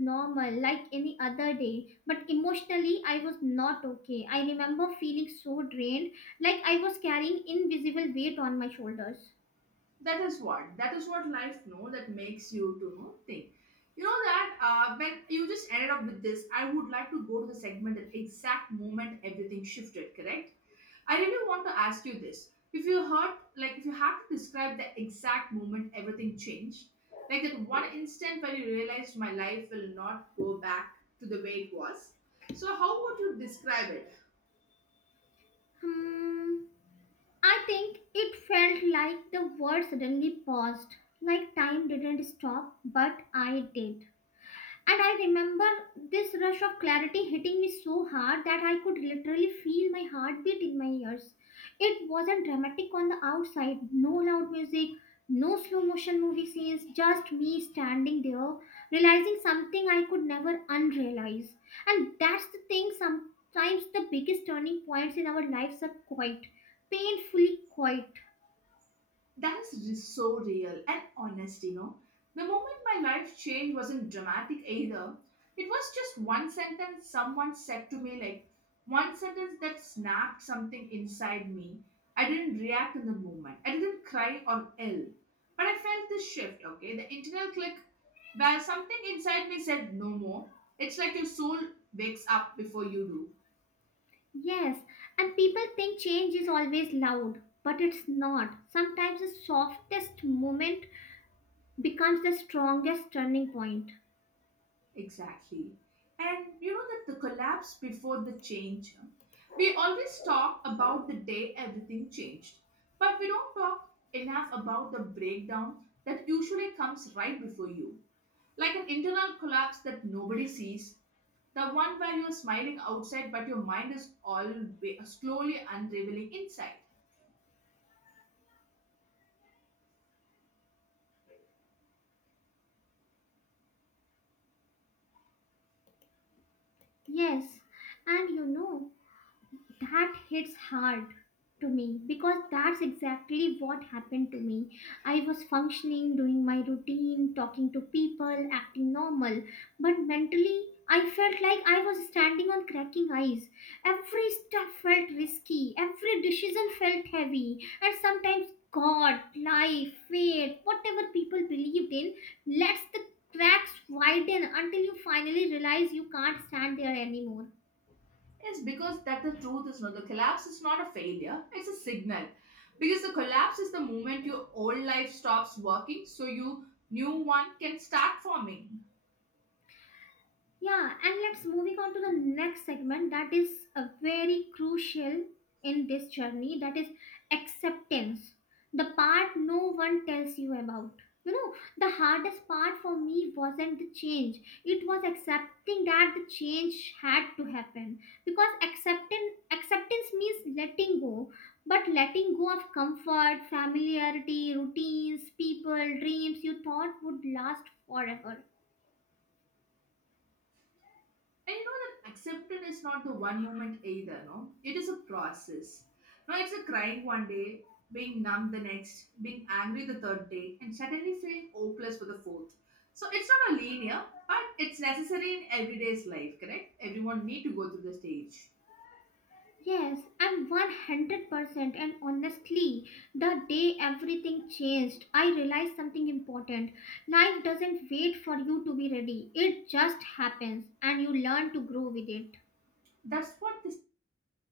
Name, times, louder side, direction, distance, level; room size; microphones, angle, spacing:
voice 1, 0.0-9.2 27.1-27.3 30.4-30.5 32.4-32.6 35.8-36.6 37.4-40.8 41.2-43.9 44.4-51.2 51.5-55.0 55.3-63.2 63.5-66.4 66.9-68.2 88.2-88.4 94.3-97.4 97.6-101.2 101.8-103.9 109.5-109.6 110.8-110.9 137.1-137.5 137.7-138.8 139.8-141.1 141.6-163.1 163.3-167.5 179.9-180.1 180.6-185.3 185.6-188.2 188.7-190.9 191.3-207.6 207.9-208.4 228.7-229.0 229.3-242.3, left 4 dB, 40° left, 0.3 m, -30 dB
voice 2, 10.0-13.4 14.0-20.4 20.8-22.4 22.7-26.8 27.3-30.9 31.2-32.0 32.5-34.2 69.4-71.9 72.4-75.2 75.6-78.4 78.9-81.8 82.2-85.1 85.6-87.7 88.3-90.5 90.8-93.3 105.0-105.7 106.2-109.1 109.3-112.4 113.0-113.9 114.1-115.7 116.1-118.0 118.6-120.9 121.6-126.8 168.4-176.6 176.9-178.8 211.5-215.8 216.0-217.6 217.9-222.4 223.0-228.4 243.0-243.7, right 3 dB, 45° right, 0.5 m, -34 dB
2.4 x 2.3 x 3.9 m
head